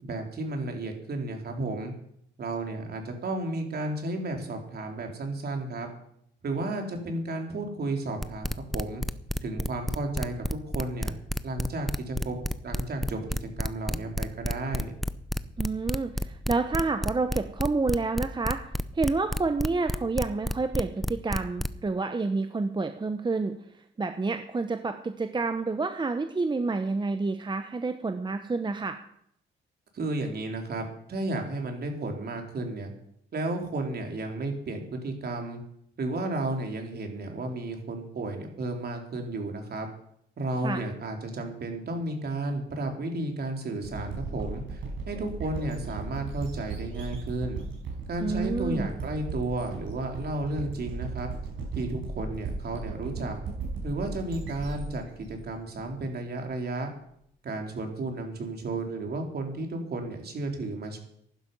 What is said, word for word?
แบบที่มันละเอียดขึ้นเนี่ยครับผมเราเนี่ยอาจจะต้องมีการใช้แบบสอบถามแบบสั้นๆครับหรือว่าจะเป็นการพูดคุยสอบถามครับผมถึงความเข้าใจกับทุกคนเนี่ยหลังจากกิจกรรมหลังจากจบกิจกรรมเหล่านี้ไปก็ได้ อืมแล้วถ้าหากว่าเราเก็บข้อมูลแล้วนะคะเห็นว่าคนเนี่ยเขายังไม่ค่อยเปลี่ยนพฤติกรรมหรือว่ายังมีคนป่วยเพิ่มขึ้นแบบเนี้ยควรจะปรับกิจกรรมหรือว่าหาวิธีใหม่ๆยังไงดีคะให้ได้ผลมากขึ้นนะคะคืออย่างนี้นะครับถ้าอยากให้มันได้ผลมากขึ้นเนี่ยแล้วคนเนี่ยยังไม่เปลี่ยนพฤติกรรมหรือว่าเราเนี่ยยังเห็นเนี่ยว่ามีคนป่วยเนี่ยเพิ่มมากขึ้นอยู่นะครับเราค่ะเนี่ยอาจจะจำเป็นต้องมีการปรับวิธีการสื่อสารครับผมให้ทุกคนเนี่ยสามารถเข้าใจได้ง่ายขึ้นการอืใช้ตัวมอย่างใกล้ตัวหรือว่าเล่าเรื่องจริงนะครับที่ทุกคนเนี่ยเขาเนี่ยรู้จักหรือว่าจะมีการจัดกิจกรรมซ้ำเป็นระยะระยะ การชวนผู้นำชุมชนหรือว่าคนที่ทุกคนเนี่ยเชื่อถือมา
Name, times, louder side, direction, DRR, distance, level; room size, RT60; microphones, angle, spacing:
voice 1, 0.0-1.9 2.4-5.9 6.4-9.0 9.4-11.1 11.4-14.9 29.9-32.9 33.3-35.6 36.0-39.9 40.4-47.6 48.1-51.3 51.7-53.4 53.8-56.9 57.4-61.0, right 2 dB, 55° right, 3 dB, 3.8 m, -33 dB
sound 1, 8.2-21.8, equal, ahead, 0.7 m, -29 dB
voice 2, 15.6-18.6 18.9-23.6 24.0-29.0 40.6-40.8 48.2-48.9, right 3 dB, 25° right, 8 dB, 1.1 m, -29 dB
sound 2, 43.8-56.4, right 4 dB, 75° right, 6.0 m, -36 dB
15.0 x 11.5 x 5.6 m, 0.71 s
cardioid pair, 90°, 20 cm